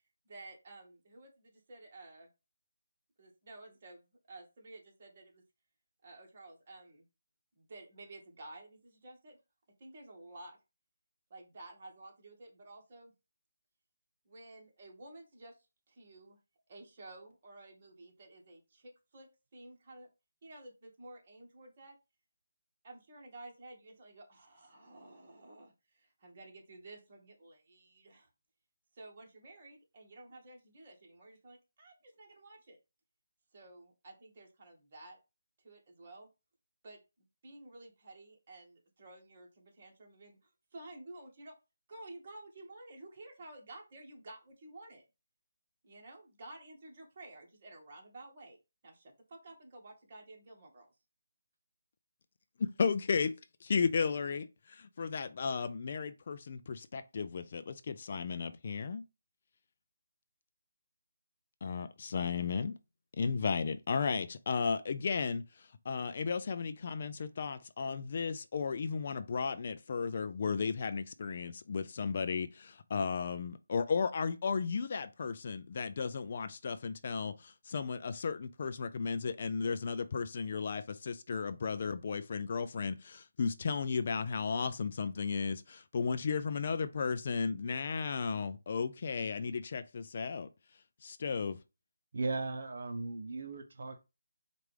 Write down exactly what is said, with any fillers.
that um who was it that just said uh this no it's no uh somebody had just said that it was uh oh Charles um that maybe it's a guy that needs to suggest it. I think there's a lot like that has a lot to do with it, but also when a woman suggests to you a show or a movie that is a chick flick themed kind of, you know, that, that's more aimed towards that, I'm sure in a guy's head you instantly go, oh, I've got to get through this so I can get laid. So once you're married and you don't have to actually do that shit anymore, you're just kind of like, I'm just not going to watch it. So I think there's kind of that to it as well. But being really petty and throwing your temper tantrum and being, fine, we want what you know. Girl, you got what you wanted. Who cares how it got there? You got what you wanted. You know? God answered your prayer, just in a roundabout way. Now shut the fuck up and go watch the goddamn Gilmore Girls. Okay, thank you, Hillary, for that uh, married person perspective with it. Let's get Simon up here. Uh, Simon, invited. All right. Uh, again, uh, anybody else have any comments or thoughts on this, or even want to broaden it further, where they've had an experience with somebody, um, or or are are you that person that doesn't watch stuff until someone, a certain person, recommends it, and there's another person in your life, a sister, a brother, a boyfriend, girlfriend, who's telling you about how awesome something is, but once you hear from another person, now, okay, I need to check this out. Stove. Yeah, um, you were talking.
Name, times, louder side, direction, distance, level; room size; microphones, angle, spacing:
voice 1, 0.2-2.3 3.2-4.0 4.3-5.4 6.0-7.0 7.5-9.4 9.8-10.6 11.3-13.1 14.2-15.6 15.9-16.4 16.7-20.1 20.4-22.0 22.8-28.3 28.9-32.8 33.5-35.2 35.6-36.3 36.8-41.5 41.9-45.0 45.8-48.6 48.8-50.9, right 2 dB, 40° right, 1.5 m, -52 dB
voice 2, 52.8-53.3 53.6-59.0 61.6-62.7 63.2-65.4 65.9-90.5 91.0-91.6, left 5 dB, 45° left, 0.4 m, -34 dB
voice 3, 92.1-94.0, right 3 dB, 60° right, 0.7 m, -37 dB
4.6 x 2.5 x 3.2 m
figure-of-eight pair, 165°, 0 cm